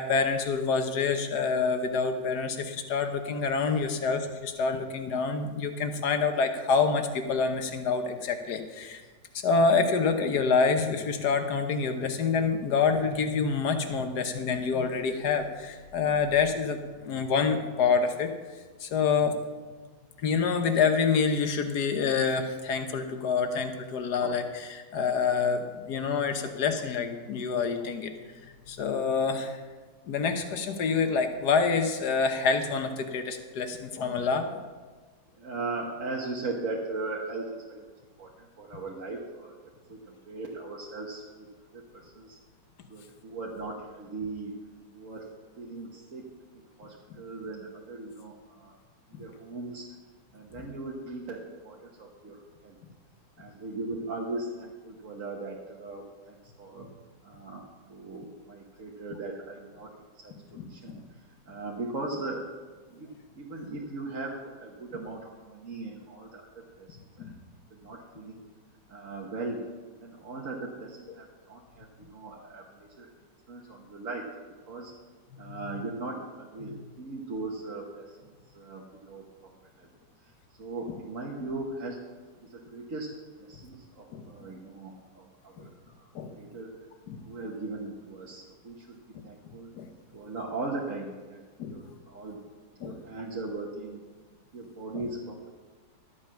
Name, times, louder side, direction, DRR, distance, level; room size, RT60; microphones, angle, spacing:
voice 1, 0.0-9.0 9.3-18.3 18.8-19.3 20.2-28.1 28.7-29.6 30.1-34.5 49.1-49.2 60.5-61.0 67.2-67.4 75.3-75.6 76.6-76.7 84.1-84.3 85.6-85.7 86.1-86.3 87.1-87.2 89.7-89.9 91.6-91.8 92.8-93.0 94.9-95.0, left 5 dB, 65° left, 7 dB, 1.5 m, -27 dB
voice 2, 35.3-37.9 38.2-39.6 39.9-42.4 42.9-44.6 44.9-48.8 49.1-49.9 50.3-52.8 53.4-56.9 57.2-60.3 60.6-61.0 61.5-62.5 62.9-67.4 67.7-68.4 68.9-69.6 70.0-73.1 73.5-74.3 74.7-74.9 75.4-79.5 79.8-79.9 80.6-82.0 82.4-83.1 83.4-86.1 86.4-86.7 87.2-89.7 90.1-91.4 91.7-92.4 92.8-94.0 94.5-95.5, right 3 dB, 50° right, -3 dB, 1.5 m, -39 dB
12.5 x 8.6 x 5.7 m, 1.4 s
omnidirectional pair, 1.9 m